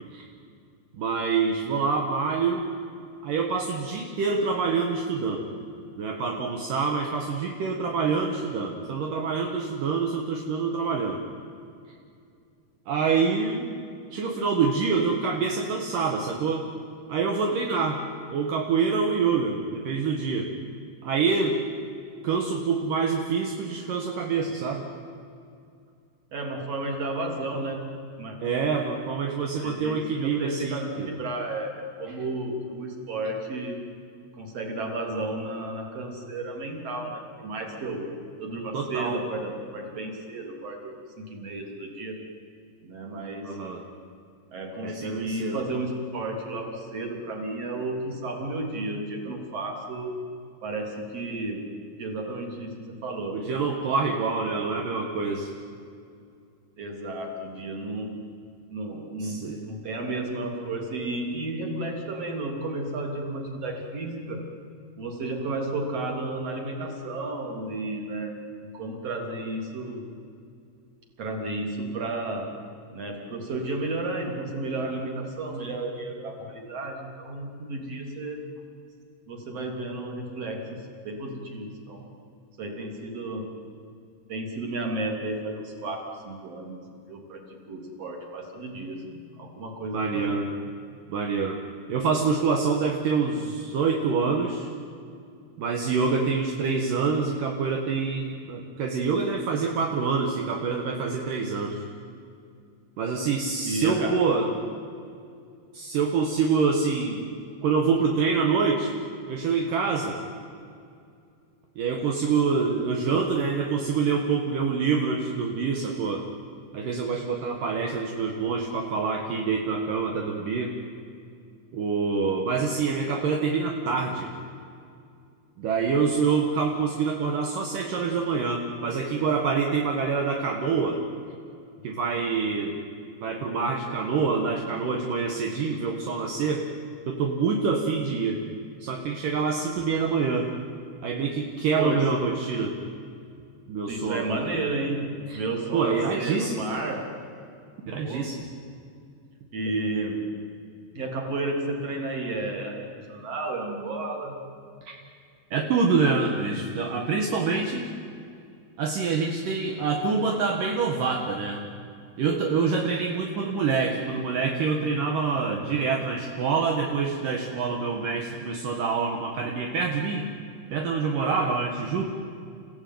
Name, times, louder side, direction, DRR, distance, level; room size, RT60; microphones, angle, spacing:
voice 1, 1.0-2.7 3.2-5.5 6.0-11.2 12.9-13.7 14.1-16.7 17.1-18.0 18.3-20.5 21.0-21.6 22.2-24.9 28.4-31.1 38.7-39.2 43.4-43.8 44.8-45.6 53.3-55.5 59.2-59.6 89.9-90.5 91.1-91.6 91.9-94.7 95.6-101.8 103.0-104.5 105.7-107.3 107.6-108.9 109.3-110.2 111.8-116.3 116.7-120.7 121.7-124.3 125.6-131.0 131.8-132.8 133.2-136.7 137.1-138.4 138.8-140.5 141.0-142.8 143.7-144.4 145.3-145.4 145.7-146.7 147.9-148.5 154.8-155.0 155.5-157.9 158.8-161.6 162.2-170.3 170.7-172.1, right 5 dB, 60° right, 1 dB, 2.4 m, -26 dB
voice 2, 26.3-27.9 28.2-28.4 29.6-33.8 34.4-42.2 42.8-43.6 44.5-50.2 50.6-51.7 52.0-53.4 56.8-58.2 58.7-64.5 65.0-68.4 68.6-70.1 71.2-72.5 72.9-78.5 79.3-82.1 82.6-83.5 84.3-90.4 103.6-104.2 141.8-142.1 143.9-147.1 148.0-148.4 149.5-150.3 150.9-154.4, right 2 dB, 35° right, 2 dB, 3.7 m, -32 dB
28.5 x 16.5 x 9.4 m, 2.4 s
omnidirectional pair, 5.9 m